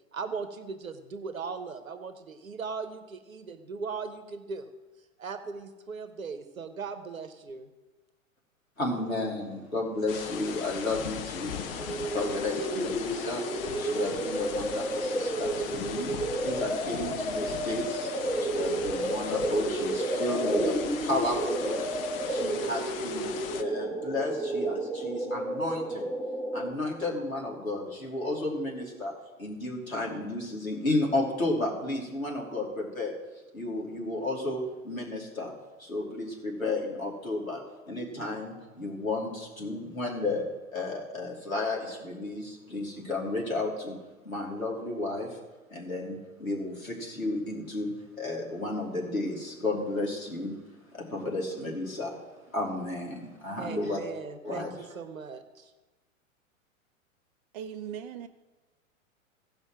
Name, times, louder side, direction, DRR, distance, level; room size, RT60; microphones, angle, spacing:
voice 1, 0.1-4.7 5.2-7.7 53.6-55.7, right 5 dB, 75° right, 10 dB, 0.9 m, -38 dB
voice 2, 8.8-11.5 12.1-13.4 13.8-16.1 16.4-18.1 18.4-21.9 22.3-23.3 23.6-26.1 26.5-29.1 29.4-33.1 33.5-35.5 35.8-37.6 37.9-40.4 40.7-43.9 44.2-45.4 45.7-47.9 48.2-50.6 50.9-52.1 52.5-54.0 54.4-54.8, left 2 dB, 80° left, -1 dB, 3.1 m, -32 dB
sound 1, 10.1-23.6, left 8 dB, 45° left, 1.0 m, -39 dB
sound 2, 11.5-26.7, right 1 dB, 5° left, 1.3 m, -31 dB
voice 3, 57.5-58.3, right 8 dB, 30° right, 8 dB, 0.4 m, -38 dB
16.0 x 5.5 x 5.9 m, 1.1 s
figure-of-eight pair, 95°, 41 cm